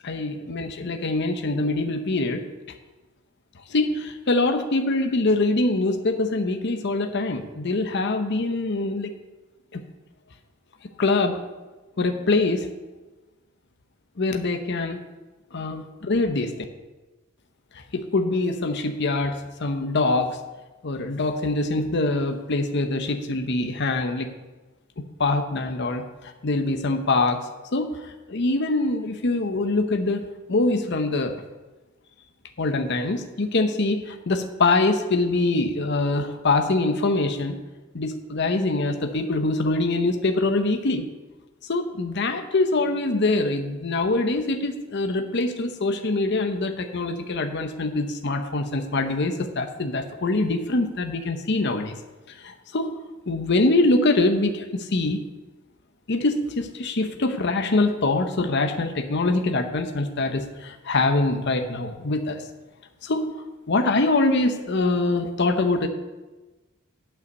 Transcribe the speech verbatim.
I mentioned, like I mentioned, the medieval period. See, a lot of people will be reading newspapers and weeklies all the time. They'll have been like a, a club or a place where they can uh, read these things. It could be some shipyards, some docks, or docks in the sense the place where the ships will be hang, like parked and all. There'll be some parks. So even if you look at the movies from the olden times, you can see the spies will be uh, passing information disguising as the people who's reading a newspaper or a weekly. So that is always there. Nowadays it is uh, replaced with social media and the technological advancement with smartphones and smart devices. That's it. That's the only difference that we can see nowadays. So when we look at it, we can see it is just a shift of rational thoughts or rational technological advancements that is having right now with us. So what I always uh, thought about it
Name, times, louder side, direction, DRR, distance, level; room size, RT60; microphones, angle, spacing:
voice 1, 0.0-2.4 3.7-9.1 9.7-9.8 11.0-11.4 12.0-12.7 14.2-15.0 15.5-16.5 17.9-20.4 20.8-24.3 25.2-26.0 26.4-27.4 27.7-31.3 32.6-37.6 37.9-41.0 41.7-51.9 52.4-52.9 53.3-55.2 56.1-62.4 63.0-63.3 63.7-65.9, left 2 dB, 55° left, 6 dB, 0.8 m, -24 dB
9.6 x 5.7 x 7.8 m, 1.2 s
head